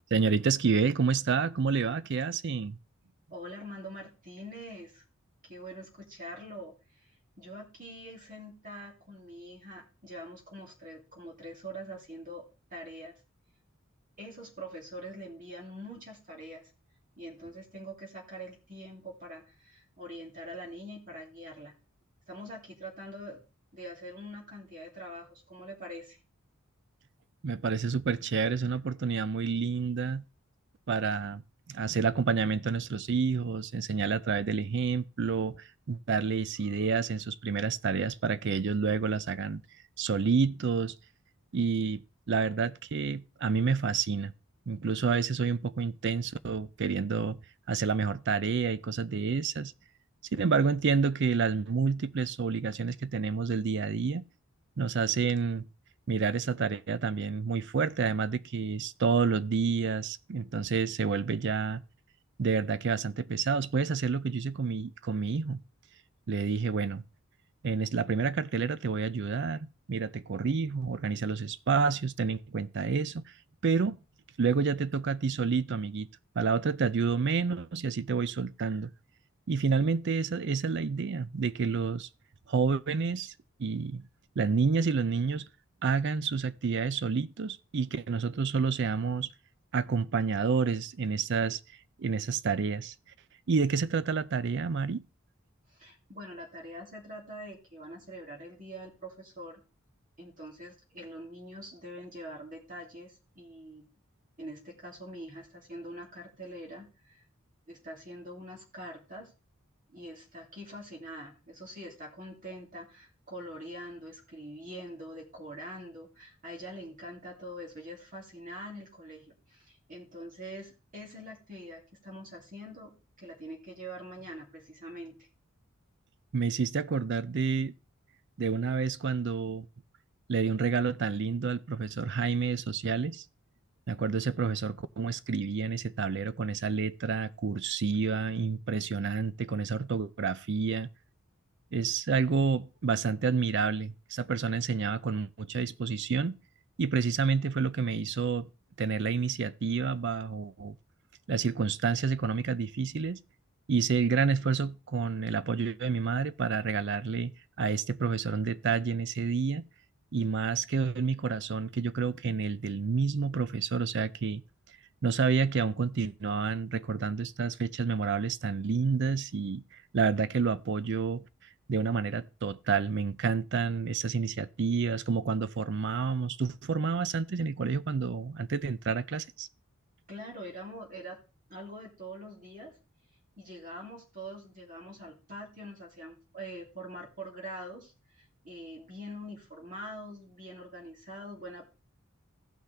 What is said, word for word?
Señorita Esquivel, ¿cómo está? ¿Cómo le va? ¿Qué hace? Hola Armando Martínez, qué bueno escucharlo. Yo aquí sentada con mi hija, llevamos como tres, como tres horas haciendo tareas. Esos profesores le envían muchas tareas y entonces tengo que sacar el tiempo para orientar a la niña y para guiarla. Estamos aquí tratando de de hacer una cantidad de trabajos, ¿cómo le parece? Me parece súper chévere, es una oportunidad muy linda para hacer acompañamiento a nuestros hijos, enseñarle a través del ejemplo, darles ideas en sus primeras tareas para que ellos luego las hagan solitos. Y la verdad que a mí me fascina. Incluso a veces soy un poco intenso queriendo hacer la mejor tarea y cosas de esas. Sin embargo, entiendo que las múltiples obligaciones que tenemos del día a día nos hacen mirar esa tarea también muy fuerte, además de que es todos los días, entonces se vuelve ya de verdad que bastante pesados. Puedes hacer lo que yo hice con mi, con mi hijo. Le dije, bueno, en es- la primera cartelera te voy a ayudar, mira, te corrijo, organiza los espacios, ten en cuenta eso, pero luego ya te toca a ti solito, amiguito. A la otra te ayudo menos y así te voy soltando. Y finalmente esa, esa es la idea, de que los jóvenes y las niñas y los niños hagan sus actividades solitos y que nosotros solo seamos acompañadores en estas, en esas tareas. ¿Y de qué se trata la tarea, Mari? Bueno, la tarea se trata de que van a celebrar el Día del Profesor, entonces eh, los niños deben llevar detalles y en este caso mi hija está haciendo una cartelera, está haciendo unas cartas y está aquí fascinada. Eso sí, está contenta, coloreando, escribiendo, decorando. A ella le encanta todo eso, ella es fascinada en el colegio. Entonces, esa es la actividad que estamos haciendo, que la tiene que llevar mañana precisamente. Me hiciste acordar de, de una vez cuando le di un regalo tan lindo al profesor Jaime de Sociales. Me acuerdo ese profesor cómo escribía en ese tablero con esa letra cursiva impresionante, con esa ortografía. Es algo bastante admirable. Esa persona enseñaba con mucha disposición y precisamente fue lo que me hizo tener la iniciativa bajo las circunstancias económicas difíciles. Hice el gran esfuerzo con el apoyo de mi madre para regalarle a este profesor un detalle en ese día y más quedó en mi corazón que yo creo que en el del mismo profesor, o sea que no sabía que aún continuaban recordando estas fechas memorables tan lindas y la verdad que lo apoyo de una manera total. Me encantan estas iniciativas, como cuando formábamos. ¿Tú formabas antes en el colegio cuando antes de entrar a clases? Claro, éramos, era algo de todos los días y llegábamos todos, llegábamos al patio, nos hacían eh, formar por grados, eh, bien uniformados, bien organizados, buena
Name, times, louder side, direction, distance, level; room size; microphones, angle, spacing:
voice 1, 0.1-2.8 27.4-30.2 30.9-31.4 31.7-39.6 40.0-41.0 41.5-42.0 42.3-44.3 44.7-47.4 47.7-49.7 50.3-54.2 54.8-55.7 56.1-61.8 62.4-65.6 66.3-67.0 67.6-73.2 73.6-74.0 74.4-76.1 76.4-78.9 79.5-82.1 82.5-83.3 83.6-84.0 84.4-85.5 85.8-89.3 89.7-91.6 92.0-92.9 93.5-95.0 126.3-127.7 128.4-129.7 130.3-133.2 133.9-140.9 141.7-146.4 146.8-148.5 148.8-150.8 151.3-153.2 153.7-157.3 157.6-159.7 160.1-164.4 165.0-169.6 169.9-171.3 171.7-179.5, right 5 dB, 55° right, 0.5 m, -29 dB
voice 2, 3.3-5.0 5.4-6.7 7.4-12.5 12.7-13.2 14.2-16.6 17.2-21.7 22.3-23.4 23.7-26.2 95.7-99.6 100.2-103.8 104.4-107.2 107.7-109.3 109.9-125.1 180.1-181.2 181.5-182.7 183.4-191.7, equal, 40° right, 2.7 m, -44 dB
16.0 x 5.8 x 3.3 m
head